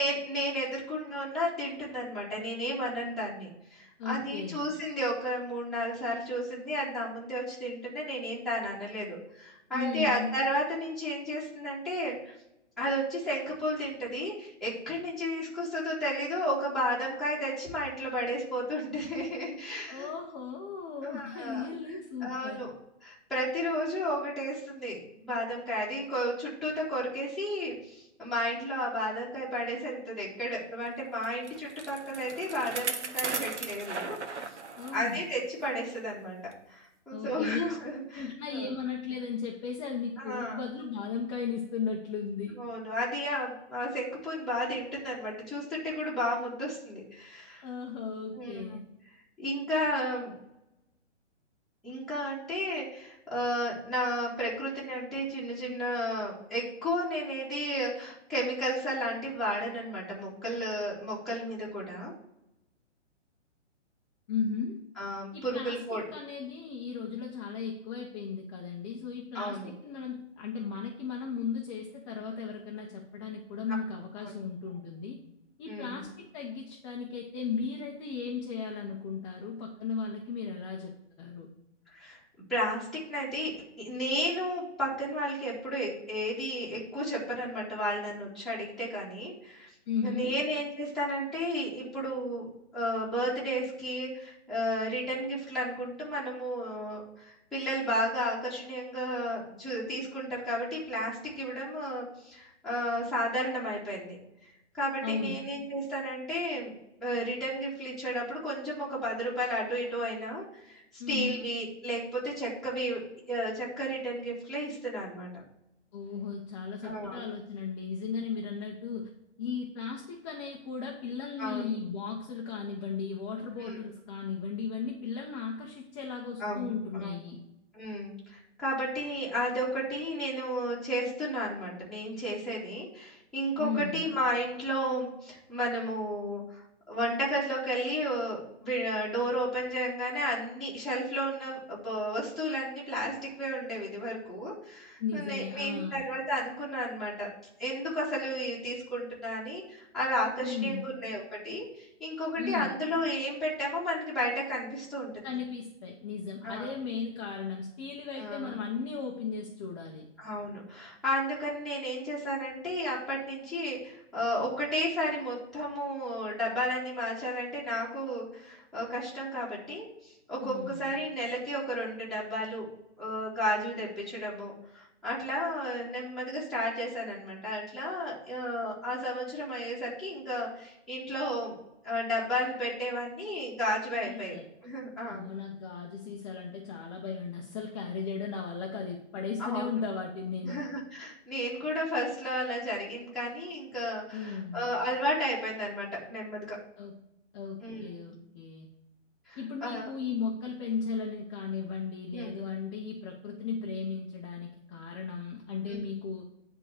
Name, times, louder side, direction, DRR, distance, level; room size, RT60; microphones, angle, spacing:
voice 1, 0.0-12.3 12.8-20.1 21.0-21.7 22.2-22.7 23.0-34.5 34.9-38.2 38.5-38.7 40.2-40.6 42.6-47.6 48.3-48.8 49.4-50.3 51.8-62.1 65.0-66.0 69.3-69.7 74.2-74.3 75.7-76.0 81.9-82.2 82.5-89.7 90.0-92.5 92.7-106.7 107.0-113.0 113.3-115.4 116.8-117.3 121.4-121.7 123.6-123.8 126.4-127.1 127.7-136.6 136.9-147.3 147.6-155.1 156.4-156.7 158.1-158.5 160.2-172.6 173.0-181.6 181.8-184.3 184.6-185.3 189.4-189.7 190.4-196.6 197.6-198.1 199.3-199.9 202.1-202.4 205.7-205.8, equal, ahead, -8 dB, 2.8 m, -33 dB
voice 2, 4.0-4.6 9.7-10.3 19.9-22.7 34.8-35.2 37.1-37.6 38.1-42.6 47.6-48.9 64.3-64.8 65.3-75.2 75.6-81.5 89.9-90.4 105.0-105.4 111.0-111.4 115.9-119.1 119.4-127.4 133.6-134.0 145.0-146.0 150.4-150.9 152.4-152.7 155.2-160.1 170.4-170.9 184.1-184.5 185.1-190.7 194.1-194.7 196.8-196.9 197.3-198.7 199.4-206.3, left 6 dB, 25° left, 0 dB, 0.9 m, -36 dB
Bicycle, 31.2-35.2 35.6-35.7 36.5-36.6, right 4 dB, 70° right, 1.2 m, -37 dB
10.0 x 3.9 x 6.6 m, 0.87 s
figure-of-eight pair, 135°, 35 cm